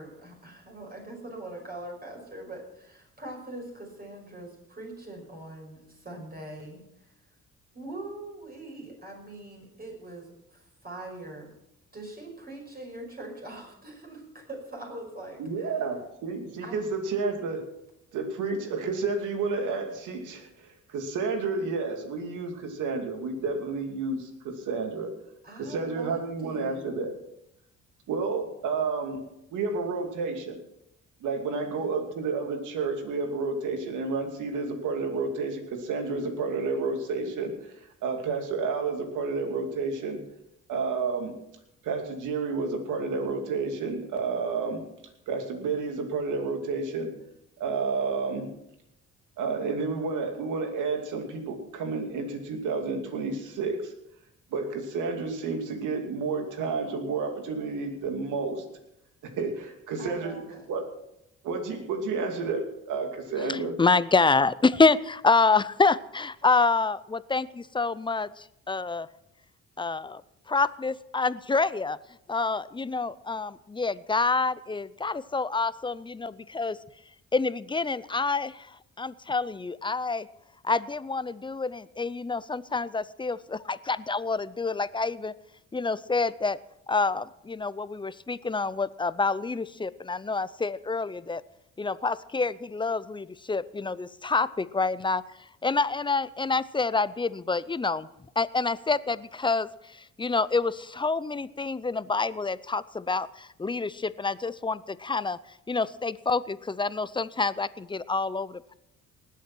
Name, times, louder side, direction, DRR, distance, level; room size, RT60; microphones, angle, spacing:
voice 1, 0.0-7.1 7.7-11.6 11.9-15.7 16.6-16.8 25.4-26.8 31.5-32.0 60.0-60.7, right 2 dB, 30° right, -1 dB, 5.7 m, -42 dB
voice 2, 15.4-17.6 18.1-25.1 25.6-27.1 28.1-29.2 29.5-30.6 31.2-37.7 38.0-40.2 40.7-41.3 41.8-44.8 45.3-47.1 47.6-48.5 49.4-53.9 54.5-58.6 59.2-60.4 60.7-60.8 61.4-63.7, right 4 dB, 85° right, 4 dB, 2.7 m, -30 dB
voice 3, 63.4-69.1 69.8-70.2 70.5-72.0 72.3-76.8 77.3-80.3 80.6-85.3 85.7-86.6 86.9-91.4 91.8-95.2 95.6-98.1 98.4-108.7, left 4 dB, 15° left, 17 dB, 0.5 m, -27 dB
19.0 x 8.4 x 6.1 m, 0.81 s
cardioid pair, 90°, 30 cm